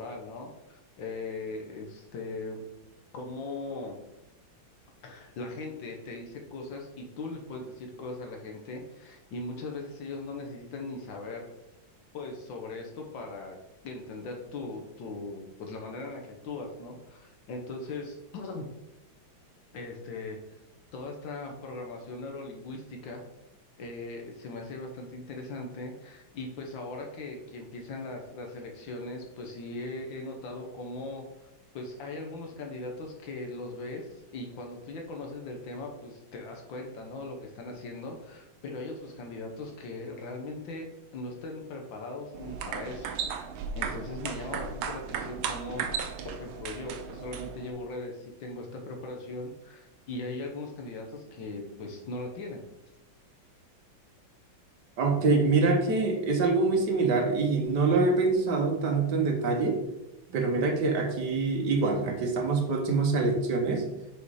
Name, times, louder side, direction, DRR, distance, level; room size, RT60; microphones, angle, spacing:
voice 1, 0.0-2.6 3.1-4.0 5.0-11.5 12.1-13.6 13.8-18.7 19.7-20.6 20.9-23.2 23.8-31.2 31.7-40.9 41.1-43.1 43.7-45.8 46.2-52.7, left 2 dB, 70° left, 2 dB, 1.6 m, -39 dB
sound 1, 42.3-47.7, right 6 dB, 80° right, 1.5 m, -35 dB
voice 2, 55.0-59.8 60.3-63.8, right 3 dB, 60° right, 3 dB, 1.4 m, -25 dB
5.0 x 4.9 x 4.7 m, 0.91 s
omnidirectional pair, 2.2 m